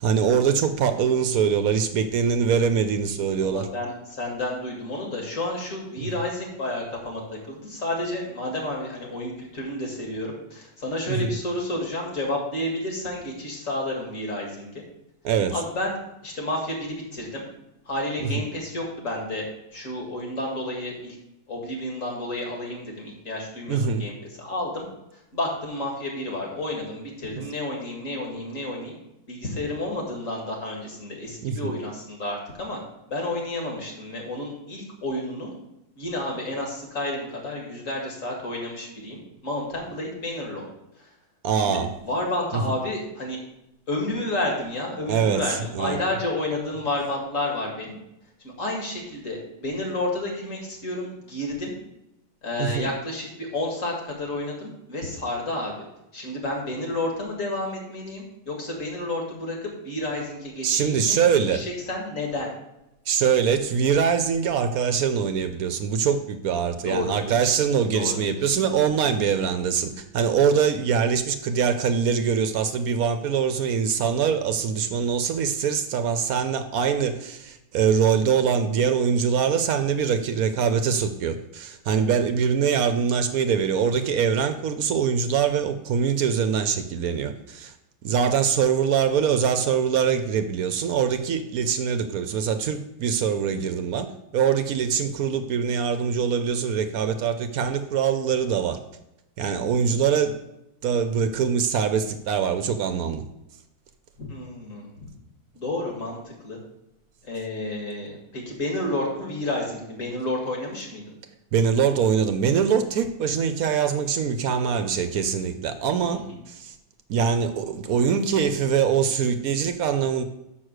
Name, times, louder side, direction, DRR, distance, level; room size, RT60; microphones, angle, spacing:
voice 1, 0.0-3.7 6.0-6.1 11.1-11.4 15.2-15.6 18.2-18.5 23.7-24.1 31.4-31.7 41.4-41.9 42.5-42.8 45.1-46.0 52.6-52.9 60.6-61.7 63.1-87.7 88.0-94.1 94.3-98.8 99.4-100.4 100.8-103.2 111.5-116.2 116.5-116.7 117.1-120.2, right 7 dB, 75° right, 8 dB, 1.1 m, -23 dB
voice 2, 3.4-14.8 15.5-16.0 16.2-17.5 17.9-19.4 19.7-21.2 21.5-24.9 25.3-29.0 29.3-32.8 33.1-35.5 36.0-40.7 41.0-41.1 41.6-41.8 42.1-43.4 43.9-48.0 48.4-51.7 52.4-55.8 56.1-62.5 66.8-67.4 67.9-68.4 104.2-105.1 105.5-106.6 107.2-111.1 116.0-116.3, left 1 dB, 55° left, 0 dB, 2.4 m, -31 dB
6.3 x 6.0 x 6.4 m, 0.87 s
omnidirectional pair, 1.6 m